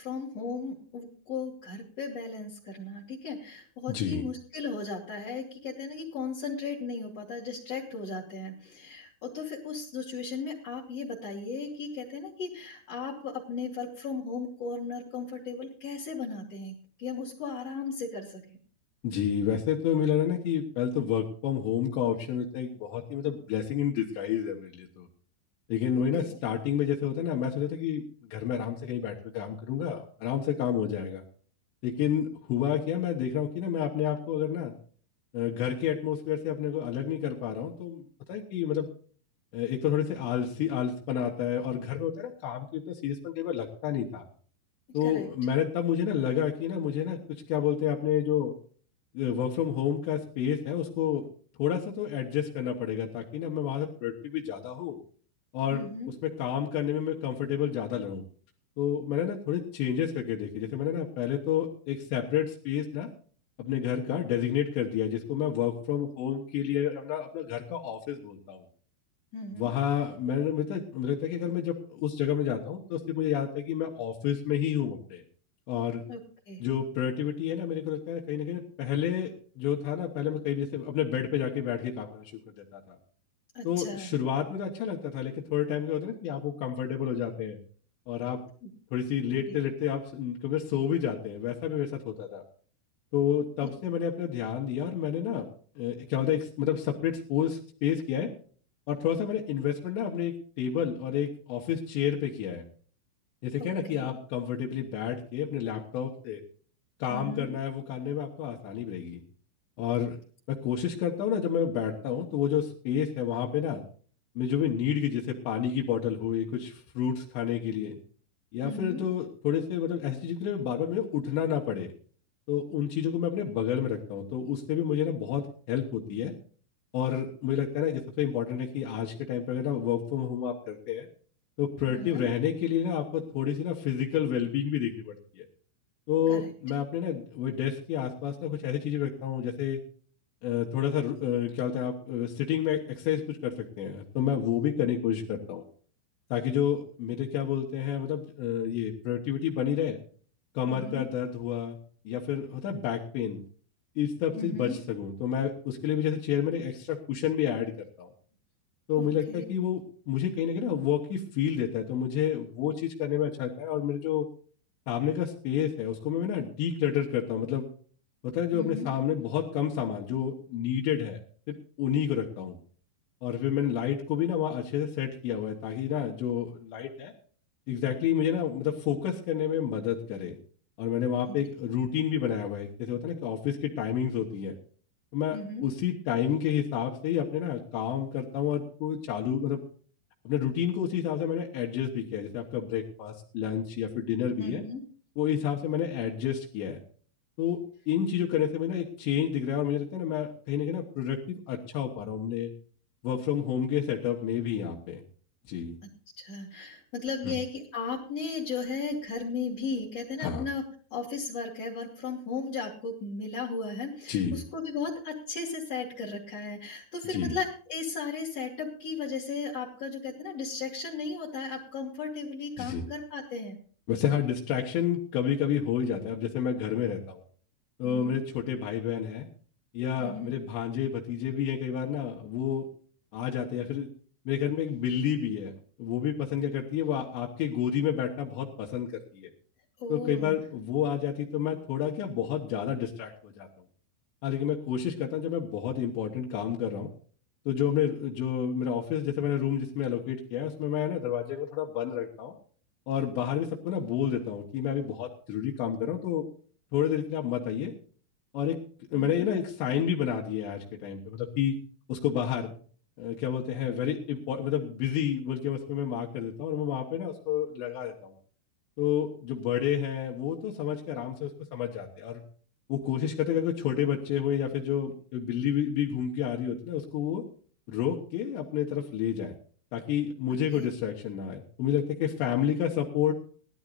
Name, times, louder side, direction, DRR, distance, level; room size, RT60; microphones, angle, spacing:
voice 1, 0.0-16.7 17.0-18.6 26.2-26.4 45.0-45.3 55.7-56.1 69.3-69.7 76.1-76.2 76.5-76.6 83.5-84.1 89.5-89.6 93.6-93.7 103.6-104.2 107.1-107.5 118.6-119.0 131.9-132.2 136.3-136.5 150.6-151.1 154.3-154.8 159.0-159.4 168.5-168.9 181.3-181.4 185.3-185.7 194.4-194.8 206.2-210.6 210.9-223.6 227.8-228.2 230.0-230.3 239.8-240.4 258.9-259.3 280.5-280.7, left 4 dB, 40° left, -6 dB, 3.1 m, -36 dB
voice 2, 3.9-4.3 19.0-25.1 25.7-28.0 28.3-31.2 31.8-34.7 35.3-38.9 39.5-44.2 44.9-48.5 49.1-51.3 51.6-55.0 55.5-55.9 56.2-58.2 58.8-63.1 63.6-68.6 69.5-75.2 75.7-76.0 76.6-83.0 83.6-87.6 88.1-88.4 88.9-92.4 93.1-95.5 95.8-98.3 98.9-102.6 103.4-106.4 107.0-109.2 109.8-110.2 110.5-113.8 114.4-118.0 118.5-121.9 122.5-126.3 126.9-131.1 131.6-135.5 136.1-139.8 140.4-145.6 146.3-150.0 150.5-151.8 152.0-153.4 154.0-158.1 158.9-164.3 164.9-167.7 168.2-171.2 171.5-172.6 173.2-177.1 177.7-180.4 180.8-184.6 185.1-189.6 190.2-194.6 195.2-196.8 197.4-202.5 203.0-205.0 205.5-205.8 210.2-210.5 214.1-214.4 217.1-217.4 222.6-222.8 223.9-227.2 227.8-229.3 229.7-232.7 233.1-233.9 234.3-235.5 235.8-238.9 239.1-239.3 239.9-243.5 244.2-246.9 247.5-252.4 252.9-256.2 256.7-257.7 258.3-258.6 258.9-261.6 261.9-262.6 263.0-268.1 268.8-272.2 272.7-277.2 277.7-279.3 279.7-283.1, left 9 dB, 75° left, -1 dB, 3.4 m, -30 dB
20.5 x 12.5 x 2.6 m, 0.43 s
omnidirectional pair, 5.3 m